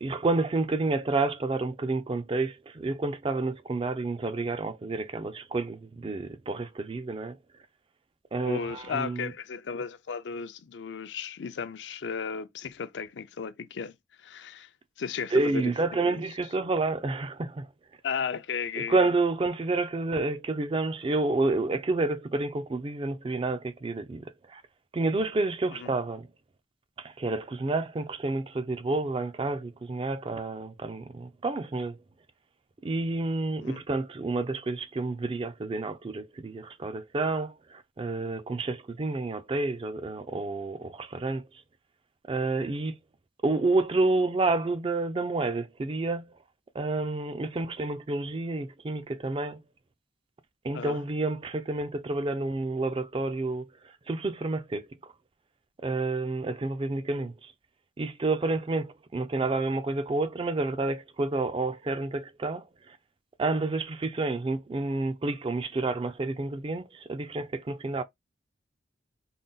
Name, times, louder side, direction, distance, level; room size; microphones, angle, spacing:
voice 1, 0.0-7.4 8.3-9.3 15.3-17.7 18.9-24.6 24.9-26.3 27.0-32.0 32.8-41.4 42.3-43.0 43.4-46.3 46.7-49.6 50.6-53.7 54.1-55.1 55.8-57.5 58.0-63.0 63.4-68.0, right 3 dB, 30° right, 0.4 m, -29 dB
voice 2, 8.4-13.9 14.2-14.7 15.0-15.7 16.1-16.2 18.0-19.1 25.7-25.9 33.6-33.8 50.7-51.0, left 6 dB, 65° left, 0.5 m, -35 dB
3.9 x 2.0 x 3.8 m
head